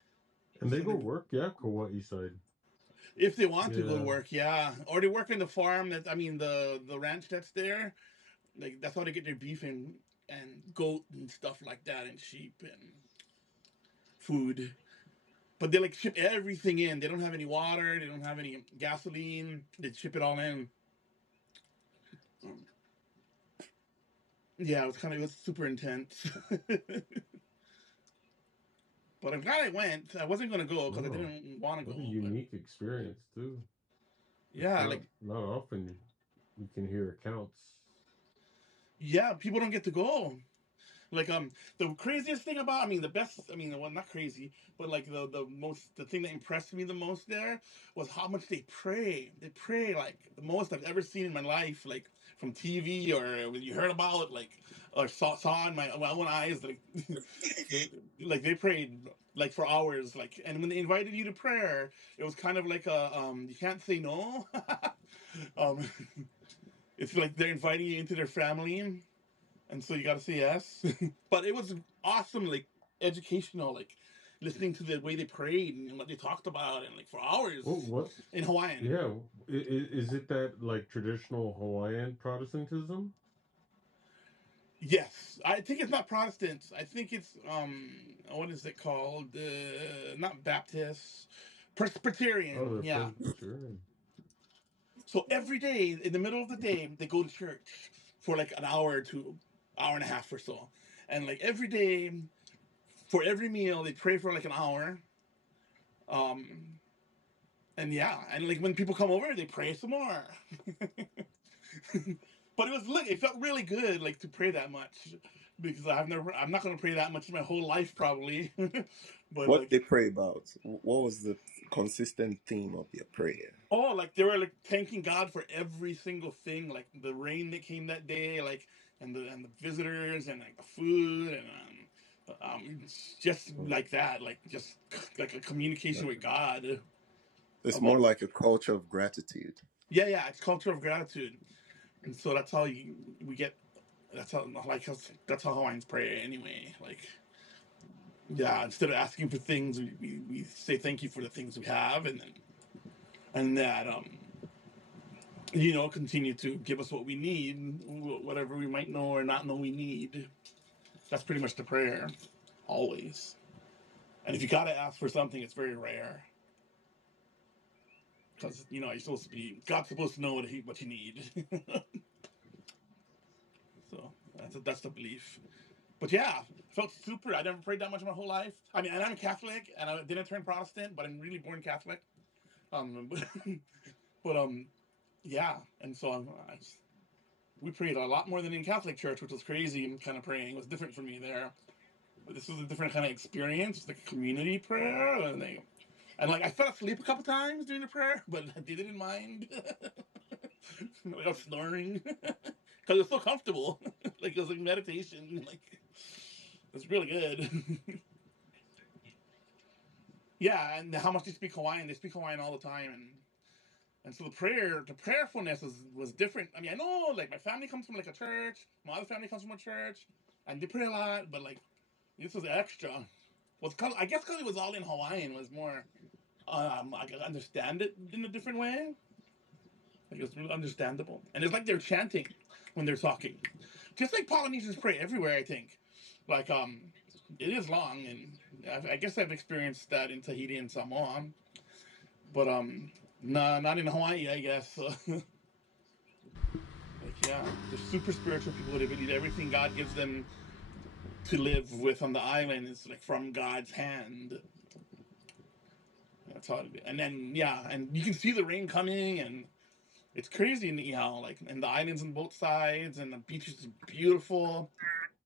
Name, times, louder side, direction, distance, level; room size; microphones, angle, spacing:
voice 1, 0.6-2.4 3.7-4.1 30.9-31.3 31.8-33.6 34.8-36.0 36.6-37.9 77.7-78.1 78.8-83.1 92.5-93.1 93.4-93.8, left 1 dB, 5° left, 0.4 m, -37 dB
voice 2, 3.2-7.9 8.6-9.9 10.3-12.7 14.3-14.7 15.6-20.6 22.4-22.5 24.6-27.0 29.2-32.3 34.5-35.0 39.0-40.4 41.1-41.5 41.8-44.5 44.8-45.7 46.1-47.6 48.0-49.3 49.6-50.1 50.4-52.0 52.4-54.4 54.9-56.7 57.1-57.2 57.7-57.9 58.2-59.0 59.4-61.9 62.2-64.9 65.3-66.0 67.0-69.0 69.7-72.6 73.0-73.8 74.4-77.6 78.3-78.9 84.8-88.0 88.3-90.9 91.8-93.1 95.1-97.9 98.3-99.3 99.8-100.6 101.1-102.3 103.1-105.0 106.1-106.6 107.8-110.4 111.7-112.1 112.6-114.9 115.6-119.6 123.7-128.6 129.0-130.5 130.8-131.6 132.4-136.8 137.7-137.9 139.9-141.3 142.0-143.5 144.1-145.0 145.3-147.1 148.3-152.2 153.3-154.0 155.5-160.3 161.1-162.1 162.7-163.3 164.2-166.2 168.4-171.3 171.7-171.8 174.4-175.3 176.0-176.4 176.8-182.0 182.7-183.6 184.2-184.6 185.2-186.6 187.6-191.5 192.3-195.6 196.2-199.7 200.7-202.3 202.9-203.7 204.2-205.5 206.0-206.3 206.7-208.0 210.4-213.0 214.2-218.5 218.9-219.9 220.5-221.5 222.2-223.0 223.6-225.8 226.5-228.9 230.1-232.2 232.8-233.3 234.0-235.6 236.3-236.8 237.4-238.2 238.6-241.3 242.3-242.9 243.2-245.2 247.0-250.2 251.2-252.7 253.1-254.4 256.5-259.4 260.3-264.6, left 3 dB, 35° left, 1.4 m, -34 dB
voice 3, 57.1-57.9 93.2-93.3 119.5-121.4 121.7-123.5 133.6-133.7 135.9-136.0 137.6-139.5 264.8-265.1, right 3 dB, 45° right, 0.5 m, -31 dB
sound 1, 246.3-251.6, left 6 dB, 75° left, 0.3 m, -40 dB
4.1 x 2.9 x 3.5 m
head